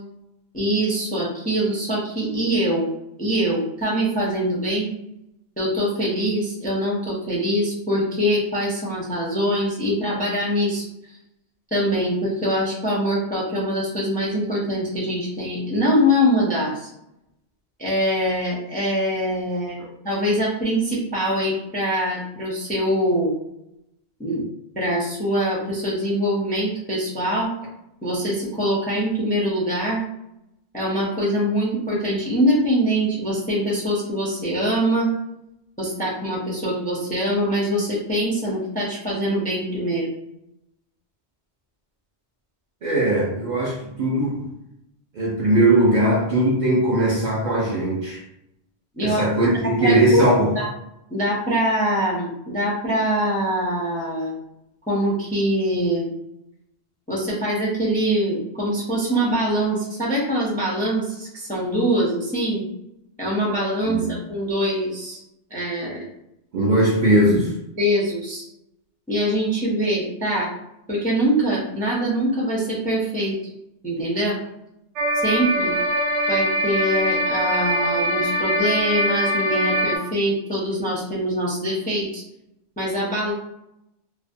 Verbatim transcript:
isso, aquilo, só que e eu? E eu? Tá me fazendo bem? Eu tô feliz? Eu não tô feliz? Por quê? Quais são as razões? E trabalhar nisso também, porque eu acho que o amor próprio é uma das coisas mais importantes que a gente tem. Não, não é uma das. É, é talvez a principal aí para o seu para sua para o seu desenvolvimento pessoal, você se colocar em primeiro lugar é uma coisa muito importante. Independente, você tem pessoas que você ama, você está com uma pessoa que você ama, mas você pensa no que está te fazendo bem primeiro. É, eu acho que tudo, em primeiro lugar, tudo tem que começar com a gente. Eu Essa coisa de querer salvar. dá para dá para como que você faz aquele, como se fosse uma balança. Sabe aquelas balanças que são duas, assim? É uma balança com dois é, Com dois pesos. pesos. E a gente vê, tá? Porque nunca, nada nunca vai ser perfeito, entendeu? Sempre vai ter ah, alguns problemas, ninguém é perfeito, todos nós temos nossos defeitos. Mas a balança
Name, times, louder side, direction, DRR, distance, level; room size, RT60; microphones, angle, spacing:
voice 1, 0.5-2.8 3.2-4.9 5.6-10.8 11.7-16.9 17.8-19.8 20.0-23.3 24.2-24.4 24.8-27.5 28.0-30.0 30.7-35.1 35.8-40.1 49.0-50.3 50.6-50.7 51.1-54.4 54.9-56.1 57.1-62.7 63.2-65.2 65.5-66.1 67.8-68.4 69.1-70.5 70.9-73.4 73.8-74.4 75.2-75.7 76.3-82.2 82.8-83.3, equal, 15° left, -5 dB, 0.3 m, -23 dB
voice 2, 42.8-44.6 45.1-48.2 49.0-50.6 63.8-64.2 66.5-67.5, right 1 dB, 55° right, -4 dB, 0.5 m, -19 dB
sound 1, 75.0-80.0, equal, 85° right, 0.9 m, -22 dB
2.5 x 2.1 x 2.5 m, 0.82 s
omnidirectional pair, 1.2 m